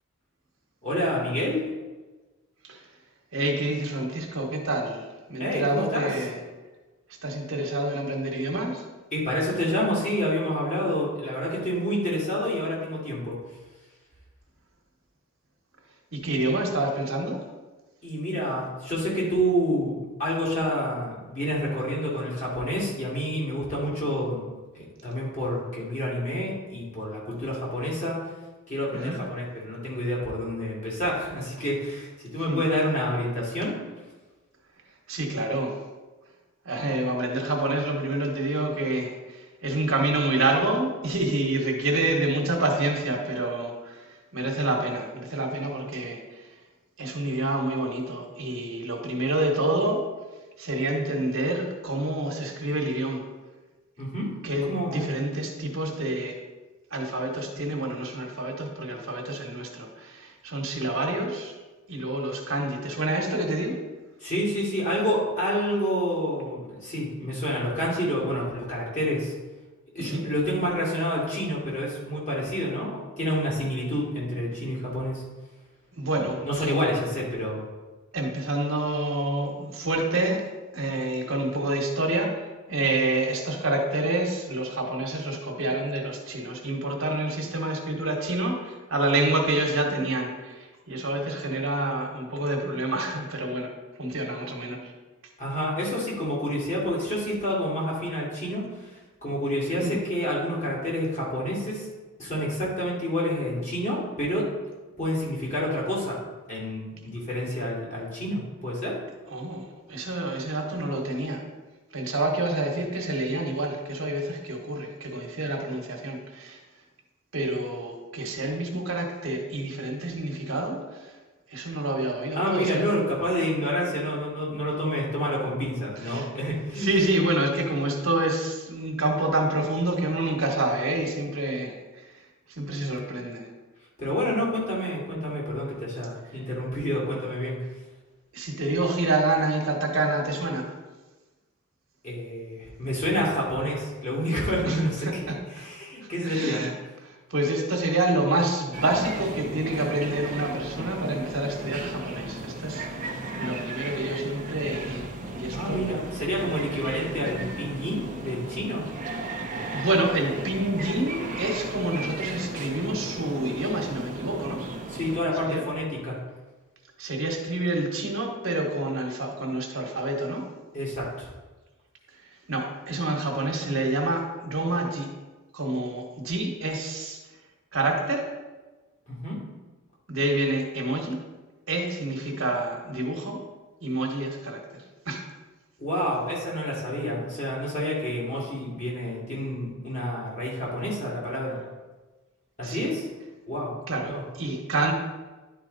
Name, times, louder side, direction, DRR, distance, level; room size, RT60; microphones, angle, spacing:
voice 1, 0.8-1.6 5.4-6.1 9.1-13.4 18.0-24.5 24.7-28.2 28.7-33.8 54.0-54.3 54.6-55.1 64.2-69.3 69.9-75.2 76.4-77.6 95.4-101.9 102.2-104.5 105.0-106.2 106.5-109.0 122.3-126.9 134.0-137.6 142.0-146.6 155.5-158.9 164.9-166.2 170.7-171.3 179.1-179.4 185.8-191.6 192.6-193.0 193.5-193.7 194.0-194.2, equal, 35° left, -5 dB, 2.6 m, -28 dB
voice 2, 3.3-6.4 7.2-8.8 16.1-17.4 28.9-29.2 32.5-32.6 35.1-35.7 36.6-46.5 47.0-50.0 50.6-53.3 54.4-56.3 56.9-61.5 61.9-63.8 70.0-70.2 76.0-76.4 78.1-80.4 80.7-93.7 94.0-94.9 99.8-100.0 109.3-111.4 111.9-116.6 117.3-121.0 121.5-122.8 126.0-126.3 126.8-131.7 132.6-133.5 138.3-140.7 144.6-144.8 145.3-145.6 146.0-146.7 147.0-153.1 153.4-156.0 159.7-164.6 165.5-165.6 167.0-170.4 172.5-175.1 175.5-177.2 177.7-178.2 180.1-181.2 181.7-183.4 183.8-185.2 192.6-192.9 193.9-194.1 194.3-194.9, right 2 dB, 70° right, 1 dB, 1.3 m, -28 dB
sound 1, 148.7-165.2, right 2 dB, 40° right, 0.8 m, -35 dB
10.5 x 4.5 x 4.1 m, 1.2 s
head